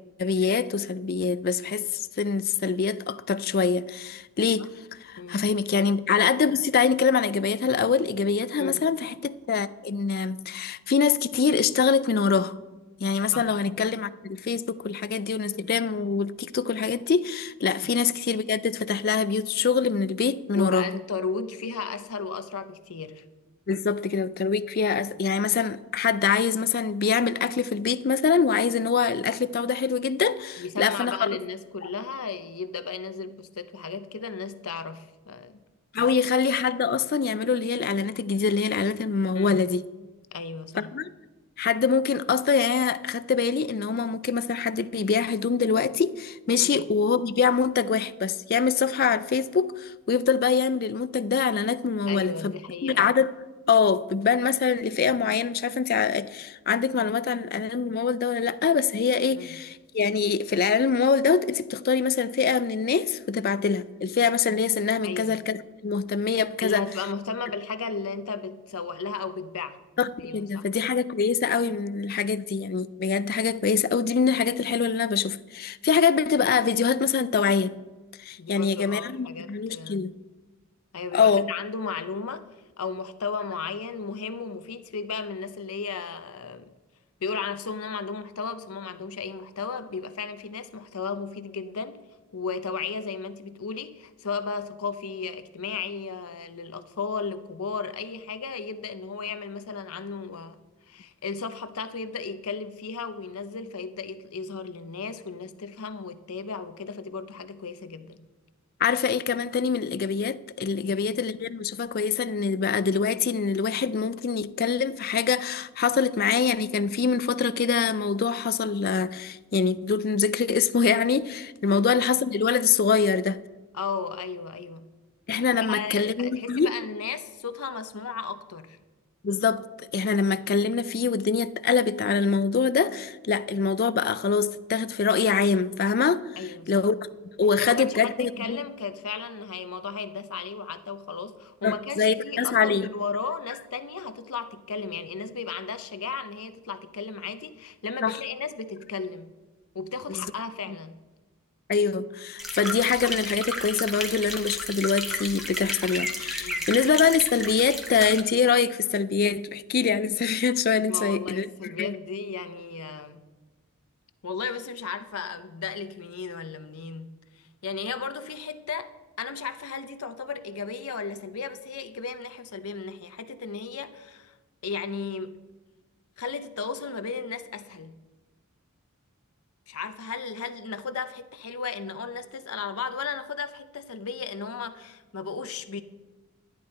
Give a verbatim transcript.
ايجابيات وسلبيات، بس بحس ان السلبيات اكتر شويه. ليه؟ مم. هفهمك يعني. على قد، بصي تعالي نتكلم عن ايجابياتها الاول. ايجابياتها مم. مثلا في حته آه، ان في ناس كتير اشتغلت من وراها. يعني مثلا لو صح. هنتكلم عن الفيسبوك والحاجات دي والانستجرام والتيك توك والحاجات دي، لا، في ناس كتير بجد اتفتح لها بيوت شغل من البيت من وبقى وراها. الترويج فيها اسهل واسرع بكتير. بالظبط كده. والترويج فيها أس... يعني مثلا حد عايز مثلا بيعمل اكل في البيت مثلا، وعايز ان هو الاكل بتاعه ده حلو جدا. لا، يسمع فانا بقى خلاص. للناس كلها، يبدأ بقى ينزل بوستات وحاجات كده الناس تعرف آه، او تشوف. يخلي حد اصلا يعملوا اللي هي الاعلانات الجديده، اللي هي الاعلانات المموله امم. دي. ايوه صح. فاهمه؟ حد ممكن اصلا، يعني انا خدت بالي ان هما ممكن مثلا حد بيبيع هدوم دلوقتي ماشي، امم. وهو بيبيع منتج واحد بس، يعمل صفحه على الفيسبوك ويفضل بقى يعمل المنتج ده اعلانات مموله، ايوه دي فبتعمل حقيقة. عدد. اه بتبان مثلا لفئه معينه. مش عارفه انت ع- عندك معلومات عن الاعلان الممول ده ولا لا؟ بس هي ايه، امم. يعني في الاعلان الممول دوت انت بتختاري مثلا فئه من الناس وتبعتي لها الفئه مثلا اللي هي سنها من كذا ايوه، لكذا، مهتميه اللي بكذا. هتبقى مهتمة بالحاجة اللي انت بتسوق لها او بتبيعها. بالظبط ايوه كده. صح. فدي حاجة كويسة قوي من الحاجات دي، يعني بجد حاجة كويسة قوي. دي من الحاجات الحلوة اللي انا بشوفها. في حاجات بتبقى فيديوهات مثلا توعية. دي يعني يا برضو جماعة اه ما حاجات تعملوش آه، كده. ايوه بيبقى حد اه عنده معلومة او محتوى معين مهم ومفيد. سيبك بقى من الناس اللي هي آه، بيقول على نفسهم انهم عندهم محتوى بس هم ما عندهمش اي محتوى. بيبقى فعلا في ناس محتواها مفيد جدا وتوعية زي ما انت بتقولي، سواء بقى ثقافي اجتماعي آه، للاطفال للكبار اي حاجة. يبدأ ان هو يعمل مثلا عنه آه، الصفحة بتاعته، يبدأ يتكلم فيها وينزل، فيبدأ يط- يظهر للناس والناس تفهم وتتابع وكده. فدي برضو حاجة كويسة جدا. عارفة ايه كمان تاني من الإيجابيات؟ الإيجابيات اللي هي بشوفها كويسة، ان بقى دلوقتي ان الواحد ممكن يتكلم في حاجة حصلت معاه. يعني كان في من فترة كده موضوع حصل، آه، يعني بدون ذكر اسمه يعني، الموضوع اللي حصل للولد الصغير ده. اه ايوه ايوه. احنا لما بقى اتكلمنا تحسي بقى فيه، الناس صوتها مسموعة اكتر. بالظبط، احنا لما اتكلمنا فيه والدنيا اتقلبت على الموضوع ده، لا الموضوع بقى خلاص اتاخد في رأي عام، فاهمة؟ ايوه صح. لو لو ما وخدوا كانش حد بجد اتكلم كانت فعلا هي الموضوع هيتداس عليه وعدى وخلاص. وما كانش زي فيه الناس اصلا من عليه. وراه ناس تانية هتطلع تتكلم. يعني الناس بيبقى عندها الشجاعة ان هي تطلع تتكلم عادي لما بتلاقي صح. ناس بتتكلم وبتاخد بالظبط. حقها فعلا. ايوه. فدي حاجة من الحاجات الكويسة برضو اللي انا بشوفها دلوقتي بتحصل يعني. بالنسبة بقى للسلبيات، آه، انت ايه رأيك في السلبيات؟ احكي لي عن السلبيات شوية اللي انت ما والله السلبيات شايفاها. دي يعني آه، والله بس مش عارفة أبدأ لك منين ولا منين. يعني هي برضو في حتة أنا مش عارفة هل دي تعتبر إيجابية ولا سلبية، بس هي إيجابية من ناحية وسلبية من ناحية. حتة إن هي يعني خلت التواصل ما بين الناس أسهل. مش عارفة هل هل ناخدها في حتة حلوة إن اه الناس تسأل على بعض، ولا ناخدها في حتة سلبية إن هما ما بقوش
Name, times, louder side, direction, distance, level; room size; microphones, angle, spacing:
voice 1, 0.2-4.7 5.0-12.5 13.0-20.9 23.7-31.3 35.9-39.8 40.8-41.1 41.6-52.5 52.8-53.3 53.7-66.9 70.0-77.7 78.2-80.1 81.1-81.5 108.8-123.4 125.3-126.7 129.2-129.6 129.9-136.3 136.7-137.0 137.4-138.6 141.6-142.9 148.0-148.2 150.1-150.2 151.7-161.9, left 6 dB, 45° left, 0.4 m, -24 dB
voice 2, 20.5-23.2 30.6-35.6 36.0-36.1 39.3-39.6 40.3-40.9 46.6-46.8 52.1-53.0 59.3-59.6 65.0-65.4 66.6-69.8 70.2-70.6 78.4-80.1 80.9-82.5 82.8-86.7 87.2-92.0 92.3-100.6 100.9-108.3 110.8-111.2 121.7-121.9 123.7-124.9 125.6-128.8 136.4-136.8 137.6-149.3 149.7-151.0 156.4-156.7 160.9-163.2 164.2-167.1 167.6-168.9 169.2-174.3 174.6-175.4 176.2-178.0 179.7-185.8, left 5 dB, 80° left, 0.7 m, -34 dB
sound 1, 152.4-158.2, left 1 dB, ahead, 1.0 m, -33 dB
11.0 x 10.5 x 4.2 m
head